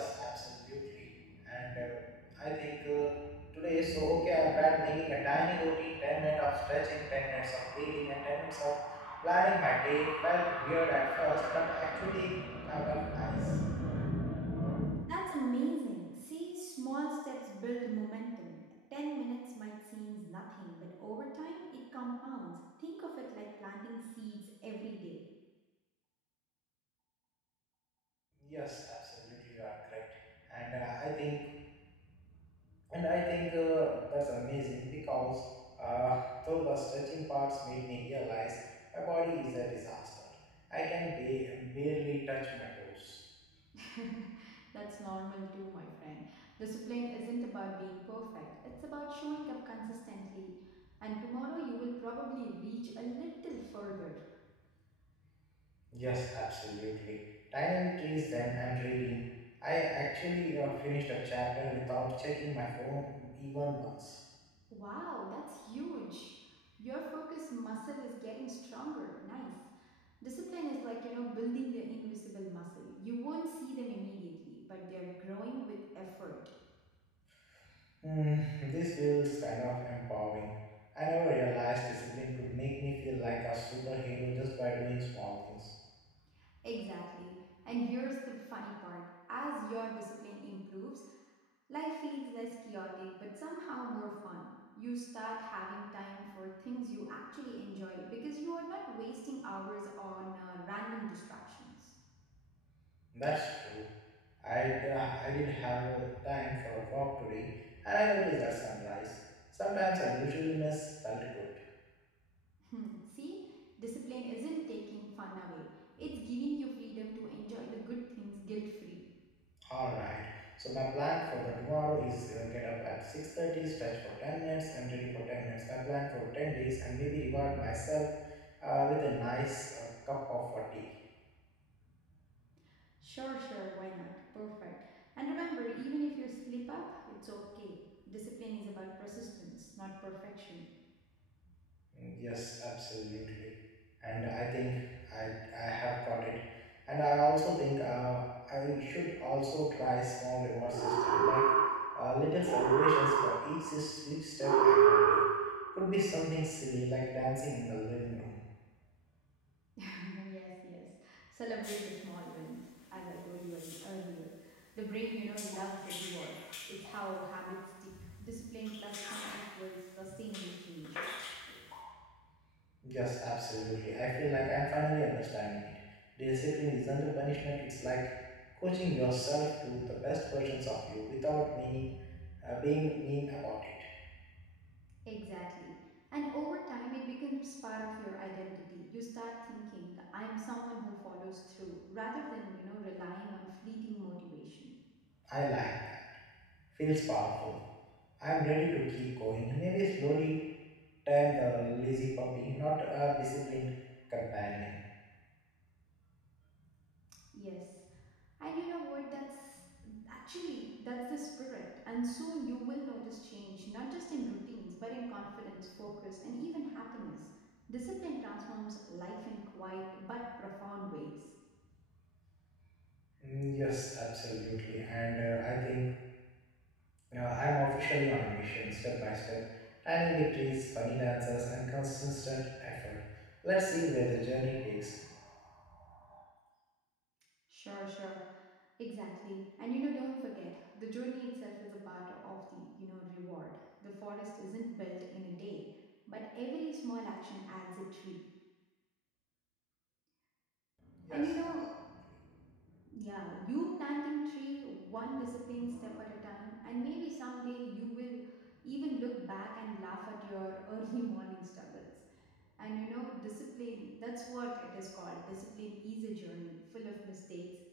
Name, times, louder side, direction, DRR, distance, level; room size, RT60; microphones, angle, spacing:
voice 1, 0.0-2.0 2.3-3.2 3.5-15.0 28.4-30.0 30.5-31.4 32.9-35.4 35.8-38.6 38.9-40.3 40.7-43.2 55.9-57.2 57.5-59.2 59.6-64.2 78.0-80.5 80.9-85.7 103.1-103.8 104.4-107.5 107.8-109.2 109.6-111.5 119.6-130.8 141.9-143.5 144.0-148.2 148.5-151.5 151.9-155.2 155.7-158.4 172.8-178.0 178.6-181.9 182.4-183.9 195.3-196.0 196.8-197.6 198.2-200.4 201.1-203.7 204.1-204.8 223.2-225.9 227.1-235.4 235.8-236.2 251.0-251.2 255.8-256.0, right 1 dB, 5° right, -9 dB, 1.8 m, -35 dB
voice 2, 15.0-18.6 18.9-25.2 43.7-50.8 51.0-54.3 64.7-66.3 66.8-76.4 86.4-87.3 87.7-91.2 91.7-101.9 112.6-115.7 116.0-119.0 132.7-137.7 138.1-140.7 159.8-166.4 166.7-171.0 185.1-185.8 186.1-194.7 207.3-207.7 208.4-217.2 217.7-221.1 237.5-238.5 238.8-243.5 243.8-245.6 246.1-248.2 251.1-251.7 252.9-261.9 262.6-267.5, right 3 dB, 30° right, -5 dB, 1.8 m, -43 dB
sound 1, 150.7-152.1 152.4-153.7 154.4-155.7, right 9 dB, 80° right, 0.6 m, -27 dB
sound 2, 161.6-171.8, left 3 dB, 40° left, 1.6 m, -50 dB
11.0 x 5.6 x 3.6 m, 1.3 s
supercardioid pair, 180°, 2 cm